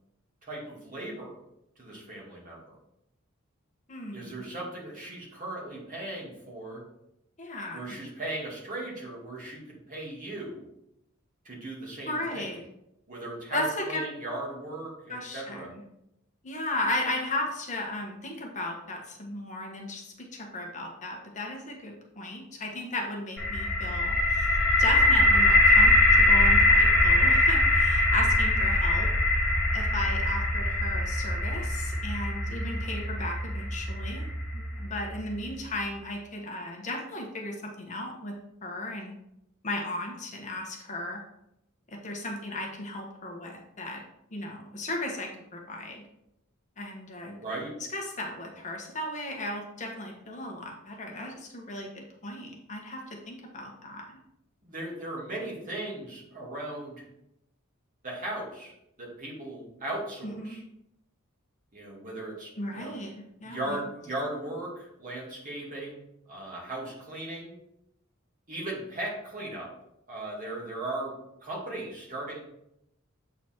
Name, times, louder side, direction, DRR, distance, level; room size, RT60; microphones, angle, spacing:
voice 1, 0.4-1.4 1.8-2.7 4.1-6.8 7.7-10.7 11.4-12.6 13.1-15.7 47.4-47.8 54.6-57.1 58.0-58.7 59.0-60.6 61.7-63.0 63.4-67.6 68.5-69.7 70.1-72.4, right 2 dB, 40° right, -4 dB, 2.2 m, -37 dB
voice 2, 3.9-4.4 7.4-7.8 12.1-12.6 13.5-14.0 15.1-15.8 16.4-29.1 29.7-34.3 34.5-38.3 38.6-39.1 39.6-41.2 41.9-44.0 44.3-46.0 46.8-47.4 47.9-54.0 60.4-60.6 62.6-63.8, left 2 dB, 35° left, 0 dB, 1.2 m, -35 dB
sound 1, 23.4-35.2, left 2 dB, 5° right, 2.4 m, -23 dB
7.8 x 4.0 x 4.4 m, 0.80 s
head